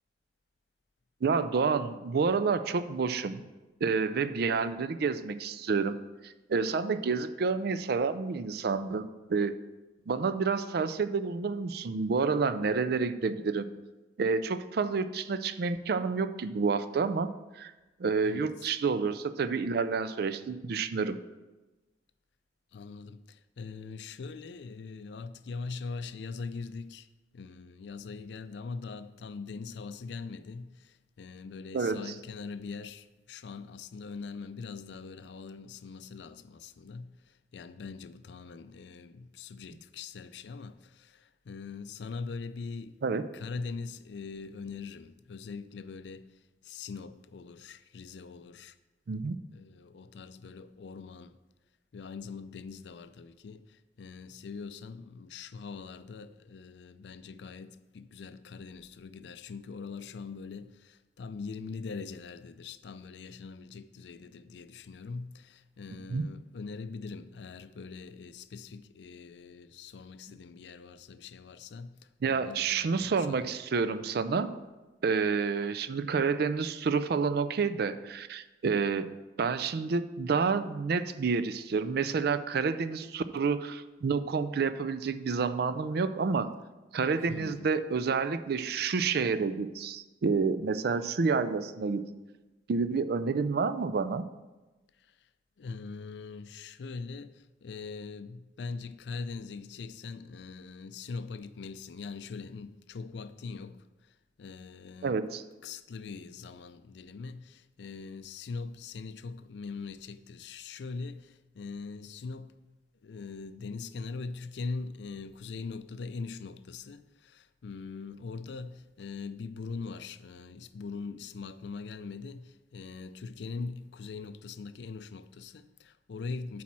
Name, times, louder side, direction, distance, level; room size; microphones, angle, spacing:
voice 1, 1.2-3.4 3.8-6.0 6.2-9.5 10.1-13.7 14.2-17.7 18.0-21.2 31.7-32.1 43.0-43.2 49.1-49.4 66.1-66.2 72.2-74.5 75.0-79.1 79.4-86.5 86.9-92.1 92.7-94.2 105.0-105.4, right 5 dB, 60° right, 0.4 m, -29 dB
voice 2, 18.2-18.7 22.7-27.1 27.3-43.0 43.3-46.3 46.6-48.8 49.5-51.4 51.9-73.5 87.2-87.7 95.1-95.2 95.6-105.2 105.6-112.6 113.0-126.6, left 4 dB, 70° left, 0.4 m, -42 dB
8.5 x 4.2 x 6.1 m
head